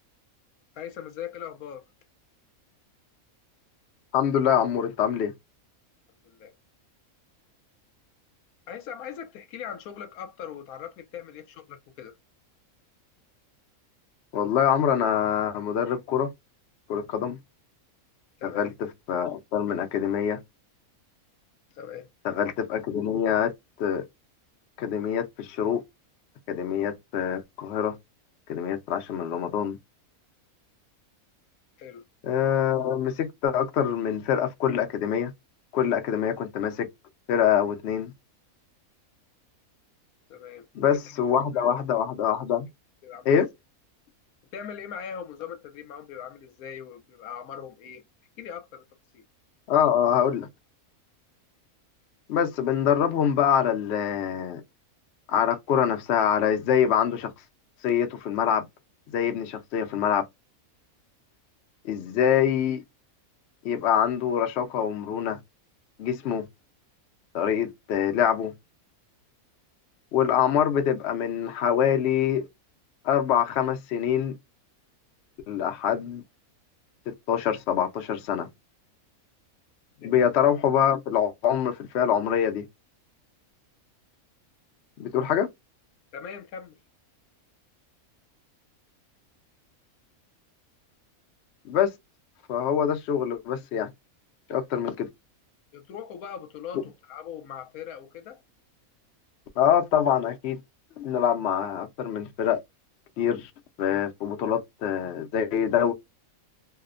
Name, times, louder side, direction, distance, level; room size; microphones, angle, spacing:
voice 1, 0.7-1.8 6.2-6.5 8.7-12.1 18.4-18.7 21.7-22.1 31.8-32.0 40.3-40.6 43.0-43.3 44.5-48.0 48.4-48.8 49.1-49.2 80.0-80.1 86.1-86.8 95.7-98.4, left 8 dB, 80° left, 1.1 m, -40 dB
voice 2, 4.1-5.3 14.3-16.3 16.9-17.4 18.4-20.4 22.2-23.5 23.8-24.0 24.8-25.8 26.5-28.0 28.5-29.8 32.2-35.3 35.7-36.9 37.3-38.1 40.7-42.7 43.3-43.5 49.7-50.5 52.3-54.6 55.3-57.3 57.8-58.7 59.1-60.2 61.8-62.8 63.6-65.4 66.0-66.5 67.3-68.5 70.1-72.4 73.0-74.4 75.5-76.2 77.1-78.5 80.0-82.7 85.0-85.5 91.6-91.9 92.5-93.9 94.5-95.1 96.7-96.8 99.6-100.6 101.0-102.6 103.2-103.5 103.8-105.9, left 9 dB, 60° left, 0.7 m, -25 dB
2.8 x 2.0 x 2.3 m
omnidirectional pair, 1.5 m